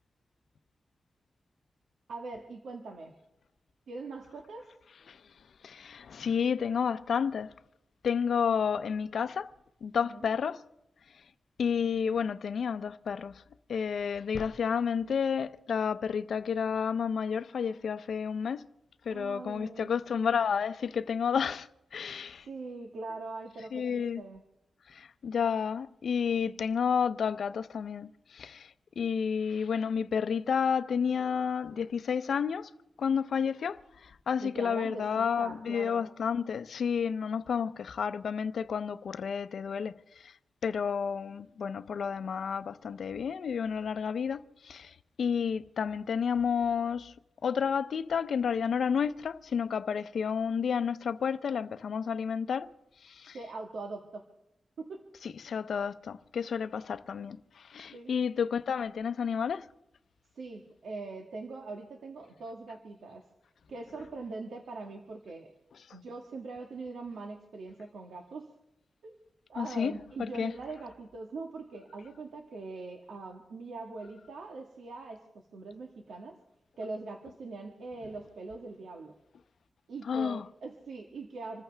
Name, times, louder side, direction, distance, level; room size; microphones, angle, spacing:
voice 1, 2.1-3.1 3.9-4.7 10.0-10.2 19.1-19.9 22.4-24.4 34.4-36.1 53.3-54.2 54.8-55.0 57.9-58.1 60.3-63.2 63.7-65.5 65.9-68.5 69.0-69.2 69.5-75.2 75.5-76.4 76.8-79.1 79.9-81.6, right 3 dB, 90° right, 1.6 m, -42 dB
voice 2, 5.6-7.5 8.0-9.5 9.8-10.6 11.6-13.4 13.7-18.6 19.1-21.7 21.9-22.4 23.7-24.2 24.9-28.7 29.0-32.7 33.0-33.8 34.3-40.0 40.6-44.9 45.2-47.1 47.4-52.7 53.1-53.4 55.2-57.4 57.7-59.7 69.6-69.9 70.2-70.5 80.1-80.4, left 6 dB, 80° left, 0.6 m, -30 dB
26.5 x 14.5 x 3.4 m
cardioid pair, 85°, 0 cm